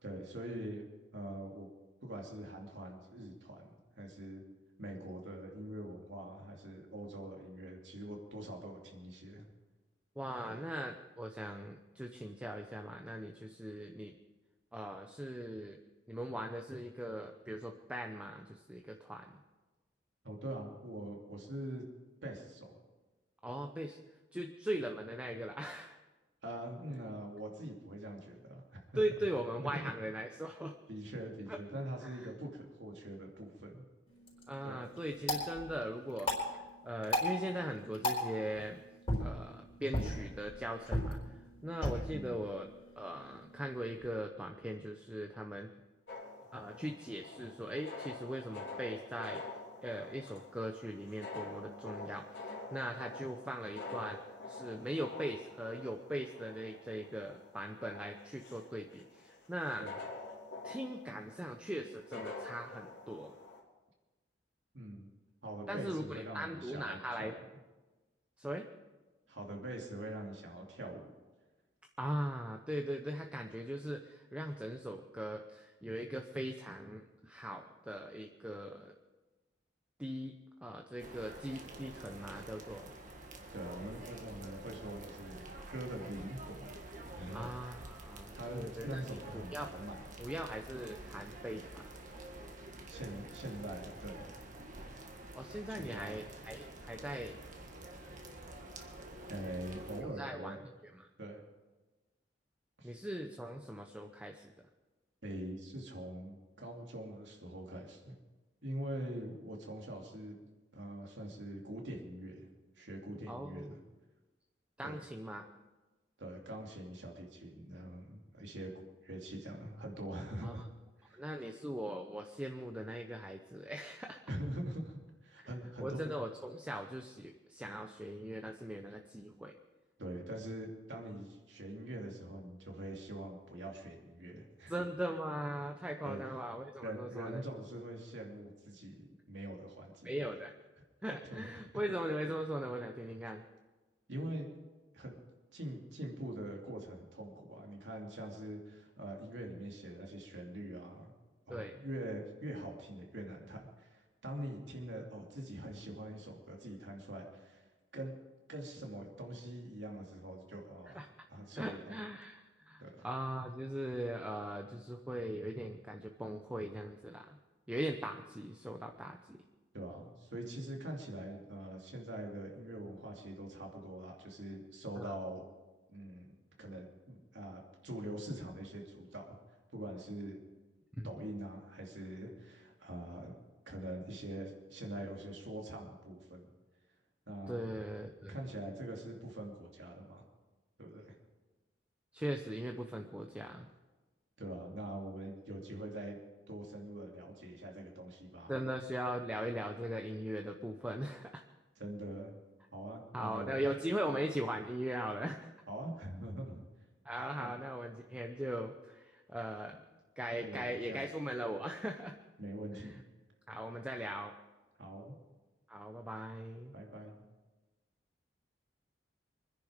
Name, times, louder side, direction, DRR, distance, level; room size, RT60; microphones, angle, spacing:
voice 1, 0.0-0.8 1.1-1.7 2.0-4.4 4.8-9.5 10.4-10.6 20.2-21.9 22.2-22.8 26.4-28.8 29.1-29.2 29.6-29.8 30.9-33.8 34.6-34.9 42.1-42.4 59.8-60.0 64.7-65.1 65.4-67.3 69.3-71.1 83.5-85.4 85.7-86.7 87.1-87.5 88.0-90.0 92.9-94.3 95.4-96.3 99.3-100.6 101.2-101.4 102.8-102.9 105.2-108.2 108.6-110.4 110.7-112.5 112.8-113.8 114.8-115.0 116.2-118.7 119.0-120.6 121.0-121.2 124.3-126.0 130.0-134.7 136.0-136.2 136.8-140.1 141.3-141.5 144.1-144.5 144.9-145.2 145.5-151.1 151.5-157.6 157.9-158.1 158.5-161.0 161.3-162.0 162.8-163.1 169.7-175.4 175.9-176.3 176.6-179.4 179.7-180.4 181.0-183.3 183.7-186.5 187.3-187.6 188.3-190.2 190.8-191.2 194.4-196.2 196.5-198.6 201.8-202.4 202.7-203.6 205.7-206.6 207.4-207.5 210.4-211.0 212.4-213.0 214.8-215.2 216.7-217.2, right 1 dB, 85° right, 1 dB, 2.7 m, -44 dB
voice 2, 10.2-14.2 14.7-15.8 16.1-19.3 23.4-24.0 24.3-26.0 29.0-30.7 31.5-31.6 32.0-32.3 34.5-38.8 39.2-42.7 43.0-45.7 46.5-49.4 49.8-54.2 54.5-59.9 60.6-63.3 65.7-67.4 68.4-68.7 72.0-78.9 80.0-80.3 80.6-82.9 87.3-89.0 89.3-89.7 90.2-91.9 95.3-97.4 100.1-100.5 101.0-101.1 102.8-104.5 113.3-113.8 114.8-115.5 120.4-120.5 121.1-124.2 125.8-129.5 134.7-137.4 140.0-140.5 141.0-143.4 151.5-151.7 160.9-161.1 161.6-167.4 167.7-169.4 175.0-175.1 181.0-181.1 187.5-188.3 192.1-193.7 198.5-201.4 203.1-205.5 207.0-209.8 210.2-212.1 212.7-213.0 213.5-214.3 215.7-216.7, equal, 5° right, 3 dB, 0.7 m, -40 dB
sound 1, 34.1-44.2, left 1 dB, 35° left, 4.3 m, -39 dB
sound 2, 46.1-63.6, left 3 dB, 75° left, 3.1 m, -47 dB
sound 3, 81.0-100.0, right 1 dB, 45° right, 1.6 m, -49 dB
24.5 x 10.5 x 5.0 m, 1.2 s
head